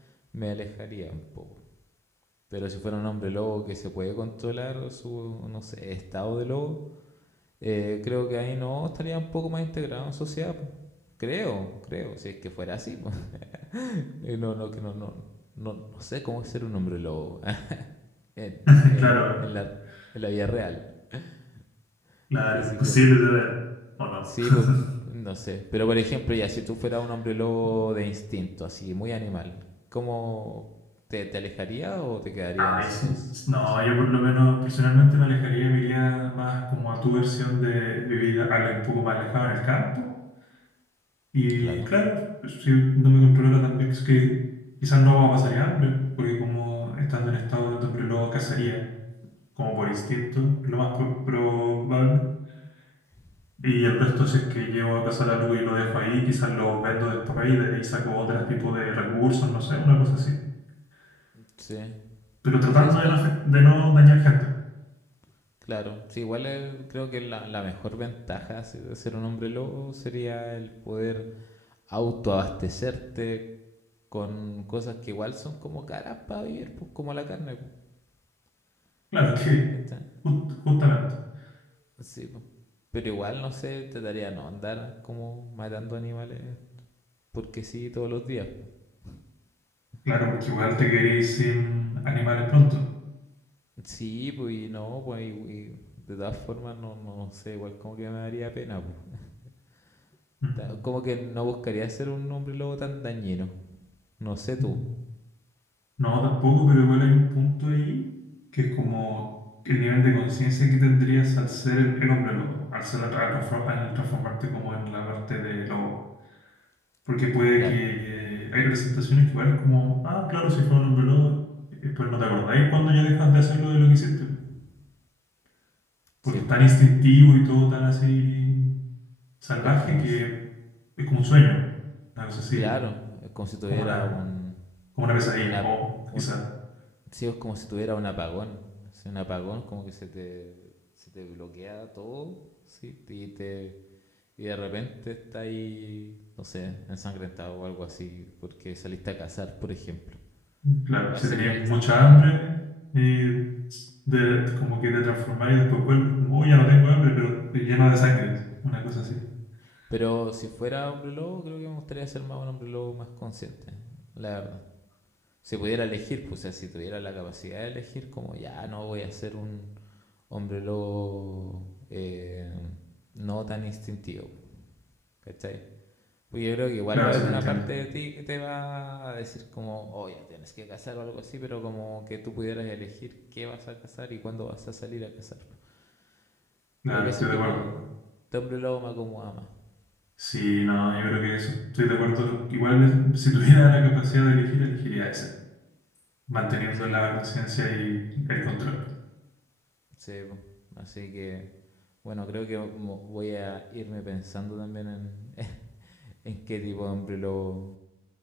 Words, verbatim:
me alejaría un poco. Pero si fuera un hombre lobo que se puede controlar su, no sé, estado de lobo, eh, creo que ahí no estaría un poco más integrado en sociedad. Creo, creo, si es que fuera así. no, no, que no, no, no, no sé cómo es ser un hombre lobo en, en, claro. en, la, en la vida real. Claro, es imposible de ver, ¿o no? Sí, pues, no sé. Pero por ejemplo, ya, si tú fueras un hombre lobo de instinto, así, muy animal, ¿cómo te, te alejaría o te quedarías? No, yo por lo menos personalmente me alejaría, me iría más como a tu versión de vivir algo un poco más alejado en el campo. Y Claro. claro, si no me controlara también, es que quizás no pasaría hambre, porque como estando en estado de hombre lobo cazaría, como por instinto, lo más pro- probable. Y el resto, si es que llevo a cazar algo y lo dejo ahí, quizás lo vendo después y de ahí saco otro tipo de recursos, no sé, una cosa así. Sí. Pero Sí, tratando de no, igual. afe- de no dañar gente. Claro, sí, igual eh, creo que la, la mejor ventaja así de ser un hombre lobo sería el poder autoabastecerte con cosas que igual son como caras para vivir, pues, como la carne, pues, Claro que, ¿cachai? ju- justamente. Sí, pues. Pero igual, no sé, te daría no andar como matando animales porque sí todos los días, pues. Claro, porque igual te queréis sin animales pronto. Sí, pues y no, pues y, y de todas formas no, no sé, igual como que me daría pena, pues. Ta- Mm. Como que no buscaría ser un hombre lobo tan dañino. No sé tú. No, tampoco, pero igual hay un punto ahí que es como el nivel de conciencia que tendrías al ser el, el hombre lobo, al, ser, al, transfor- al transformarte como en la parte de lobo. Porque puede Claro, que hay representaciones que igual es como, ah, claro, si fue un hombre lobo, después no te acordáis cuando ya dejas de hacerlo de lo que hiciste. Porque sí, es pues. tan instintivo y todo tan así salvaje Claro, sí. que es como un sueño, una cosa así, Claro, es como si como tuviera una, un, como una pesadilla, una, o un- quizás. sí, es como si tuviera un apagón. Sí, un apagón como que se te, se te bloquea todo, sí, y te, y de repente está ahí, no sé, ensangrentado o algo así, porque saliste a cazar, por ejemplo. Claro, Igual si sería tenías mucha extraño. hambre y de, como que te transformáis y después vuelves como, oh, ya no tengo hambre, pero estoy lleno de sangre, una cosa así. Pero si fuera hombre lobo, creo que me gustaría ser más un hombre lobo más consciente, la verdad. Si pudiera elegir, pues, o sea, si tuviera la capacidad de elegir, como ya no voy a ser un hombre lobo eh, no tan instintivo, ¿cachai? Pues yo creo que igual va a Claro, sí haber te una entiendo. parte de ti que te va a decir como, oye, tienes que cazar o algo así, pero como que tú pudieras elegir qué vas a cazar y cuándo vas a salir a cazar. Creo que Claro, ese estoy de acuerdo. tipo de hombre lobo me acomoda más. Sí, no, yo creo que eso, estoy de acuerdo. Igual es- si tuviera la capacidad de elegir, elegiría ese, manteniendo Sí, la conciencia y el control. sí, po. Así que, bueno, creo que mo- voy a irme pensando también en, en qué tipo de hombre lobo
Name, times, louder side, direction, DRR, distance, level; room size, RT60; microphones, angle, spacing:
voice 1, 0.3-1.5 2.5-6.8 7.6-10.7 11.2-13.3 13.7-15.2 15.6-17.9 18.4-18.6 18.9-19.1 19.4-19.7 20.1-20.8 21.1-21.5 22.5-23.0 24.2-24.7 25.1-29.6 29.9-30.6 31.1-33.3 41.6-41.9 61.6-62.0 62.8-63.1 65.7-71.2 71.9-73.4 74.1-77.7 79.9-80.0 82.0-82.4 82.9-86.6 87.3-88.5 89.0-89.2 90.8-90.9 93.8-99.3 100.6-103.5 104.2-105.0 117.6-117.7 126.2-126.5 129.8-130.0 132.6-134.6 135.4-135.6 136.1-136.5 137.1-140.7 141.1-142.4 142.7-143.7 144.4-150.2 151.1-151.6 151.9-152.2 158.9-159.3 159.9-164.6 165.4-169.7 170.3-172.8 173.1-174.6 175.3-175.6 176.3-185.3 186.9-187.8 188.3-189.4 190.7-190.8 191.0-191.2 196.8-197.0 200.0-200.4 200.8-201.4 202.0-205.6 205.8-207.8, left 1 dB, 10° left, 7 dB, 0.3 m, -33 dB
voice 2, 18.7-19.5 22.3-23.6 24.0-24.8 32.6-33.2 33.5-40.1 41.3-44.4 44.8-48.9 49.6-52.3 53.6-60.4 62.4-64.5 79.1-79.6 80.2-81.0 90.0-92.9 100.4-100.8 104.6-104.7 106.0-108.0 108.5-109.2 109.6-116.0 117.1-121.3 121.8-124.4 126.2-128.8 129.4-130.3 131.0-131.6 132.2-132.7 133.7-134.1 135.0-135.9 136.1-136.4 150.6-152.6 152.9-153.4 153.7-158.4 158.6-159.2 176.9-177.6 186.8-187.7 190.2-195.3 196.3-198.8, left 2 dB, 75° left, -5 dB, 1.0 m, -21 dB
6.7 x 3.9 x 4.9 m, 0.97 s
head